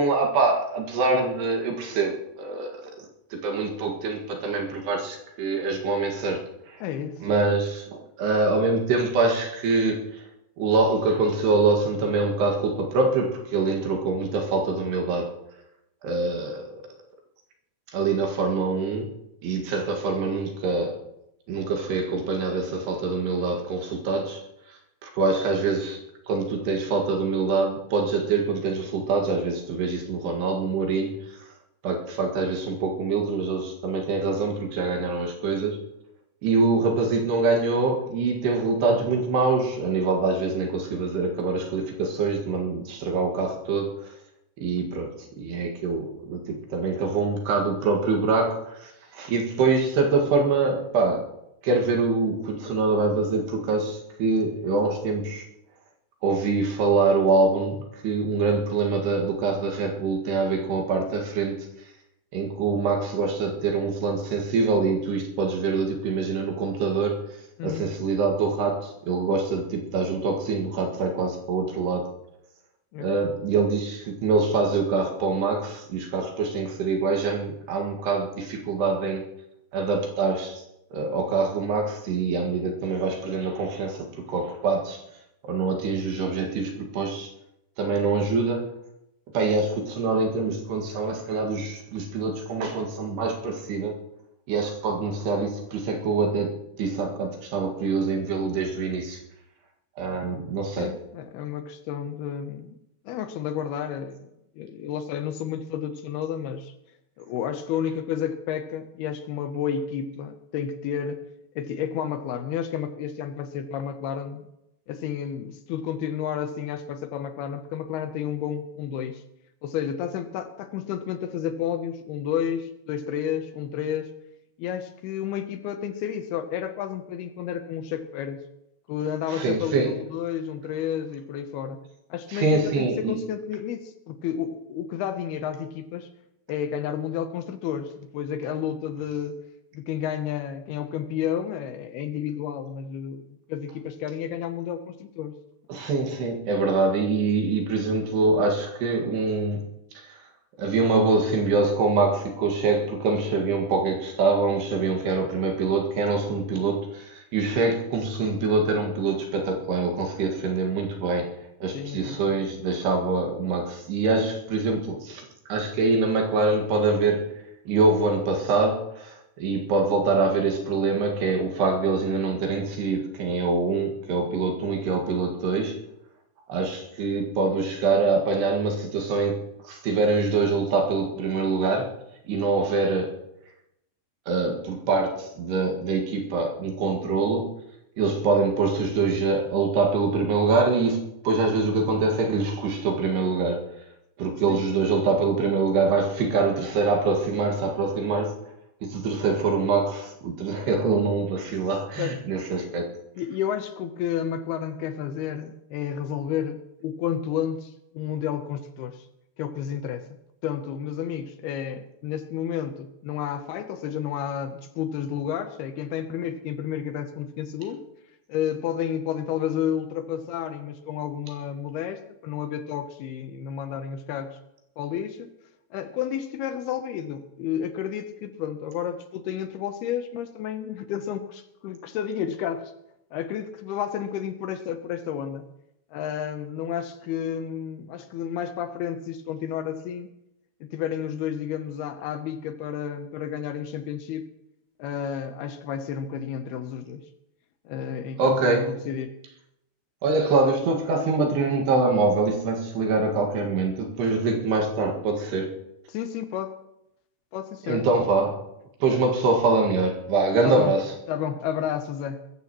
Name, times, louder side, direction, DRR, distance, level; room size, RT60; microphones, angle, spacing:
voice 1, 0.0-3.1 3.3-6.4 6.7-6.8 7.2-10.3 10.6-15.3 16.0-16.8 17.9-19.1 19.4-21.0 21.5-24.4 24.7-26.0 26.3-31.5 31.8-35.8 36.4-44.1 44.6-51.3 51.6-55.4 56.2-61.9 62.3-67.4 67.6-72.1 73.0-79.3 79.7-80.6 80.9-85.0 85.4-87.3 87.8-88.8 89.3-93.9 94.5-99.2 100.0-101.0 129.3-129.9 132.3-133.2 145.7-149.6 149.9-150.2 150.6-167.3 167.7-175.8 176.5-181.9 182.3-183.2 184.3-187.5 188.0-193.7 194.2-198.4 198.8-202.9 248.2-248.7 250.0-255.5 257.7-258.4 258.8-260.9, right 3 dB, 75° right, 1 dB, 3.8 m, -24 dB
voice 2, 6.8-7.2 67.6-67.8 72.9-73.1 100.8-102.7 103.1-104.3 104.6-106.7 107.2-111.2 111.6-114.5 114.9-119.2 119.6-124.1 124.6-128.4 128.9-131.8 132.1-136.1 136.5-139.4 139.7-145.3 161.7-162.4 194.5-194.6 202.0-202.2 203.2-209.1 209.4-210.1 210.4-217.8 218.3-224.4 224.8-225.3 225.7-232.7 233.1-235.5 235.9-240.1 240.6-244.3 244.8-247.0 247.7-249.1 255.9-256.6 257.3-257.9 260.4-260.7 261.1-262.3, left 9 dB, 75° left, 8 dB, 2.7 m, -31 dB
21.0 x 14.5 x 3.0 m, 0.84 s
omnidirectional pair, 4.9 m